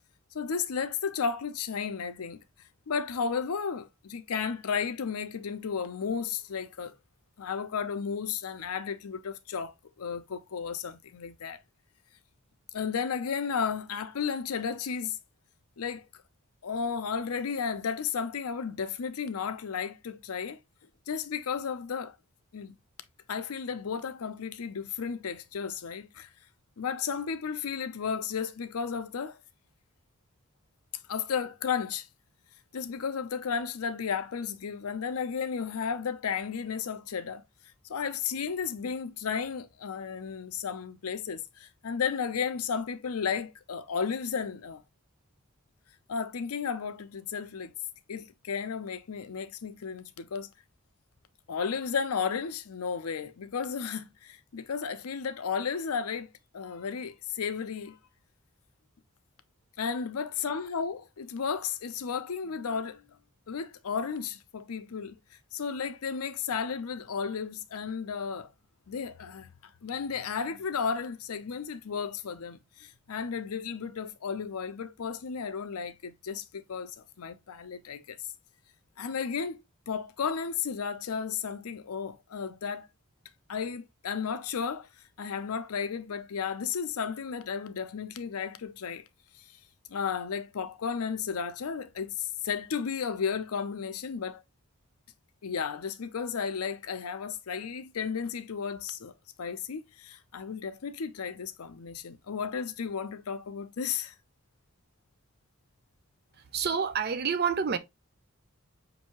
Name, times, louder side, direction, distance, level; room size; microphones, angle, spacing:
voice 1, 0.3-2.4 2.9-6.9 7.4-11.6 12.7-15.2 15.8-16.1 16.6-20.6 21.1-22.2 22.5-22.8 23.3-26.3 26.8-29.4 31.1-32.1 32.7-37.4 37.9-44.8 46.1-47.7 48.1-50.5 51.5-58.0 59.8-63.0 63.5-65.2 65.5-68.5 68.9-78.2 79.0-82.9 83.5-84.9 85.2-89.0 89.3-89.4 89.9-94.4 95.4-99.1 99.4-104.1, left 6 dB, 85° left, 0.5 m, -33 dB
voice 2, 106.5-107.8, right 6 dB, 45° right, 0.4 m, -28 dB
5.4 x 2.6 x 2.9 m
head